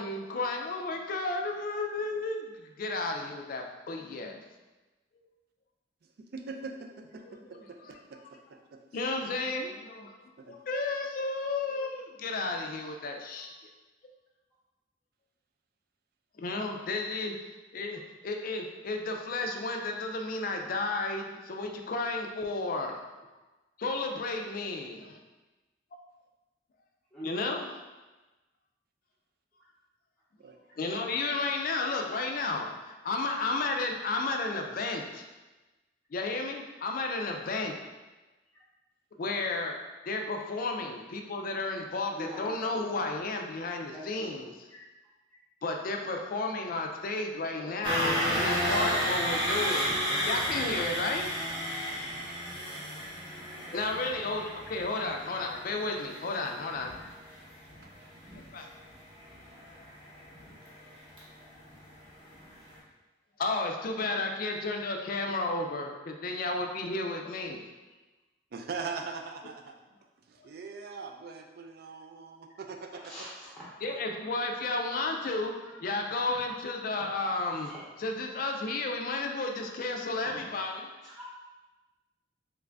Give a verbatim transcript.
crying, oh my God, get out of here with that bullshit. You know what I'm saying? Get out of here with that shit. You know, it, it, it, it, if the flesh went, that doesn't mean I died. So what you crying for? Celebrate me. You know? You know, even right now, look, right now, I'm I'm at an I'm at an event. You hear me? I'm at an event where they're performing, people that are involved that don't know who I am behind the scenes, but they're performing on stage right now. And it's part of what we're doing. Y'all can hear it, right? Now really, oh, okay, hold on, hold on, bear with me, hold on, hold on. Oh, it's too bad I can't turn the camera over, because then y'all would be here with me. Yeah, go ahead, put it on. Yeah, if, well, if y'all want to, y'all go into the, um, since it's us here, we might as well just cancel everybody.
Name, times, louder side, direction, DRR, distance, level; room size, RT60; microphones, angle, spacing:
voice 1, 0.0-4.4 7.2-7.6 8.9-10.2 10.5-13.5 16.4-17.4 17.7-23.0 23.8-25.2 27.2-27.7 30.8-35.2 36.1-37.8 39.2-39.8 40.1-44.5 45.6-50.0 50.2-51.3 53.7-56.9 58.5-58.7 63.4-67.6 73.8-75.5 75.8-77.7 78.0-80.9, left 3 dB, 50° left, 3 dB, 0.4 m, -33 dB
voice 2, 6.2-8.8 10.4-10.5 30.4-30.6 57.8-57.9 68.5-69.7 70.3-73.1, right 4 dB, 55° right, 4 dB, 0.4 m, -41 dB
voice 3, 27.1-27.5 42.1-42.8 43.9-44.3 44.7-44.8 47.5-47.9 55.9-56.0 61.4-61.5 62.7-62.8 72.9-73.9 75.2-75.3 76.3-76.5 77.0-77.8 80.1-80.2 80.4-80.6 81.0-81.2, equal, 5° left, -8 dB, 0.7 m, -45 dB
sound 1, 47.8-61.9 62.2-62.4 62.8-62.9, equal, 30° right, 0.8 m, -33 dB
3.1 x 2.5 x 3.3 m, 1.2 s
head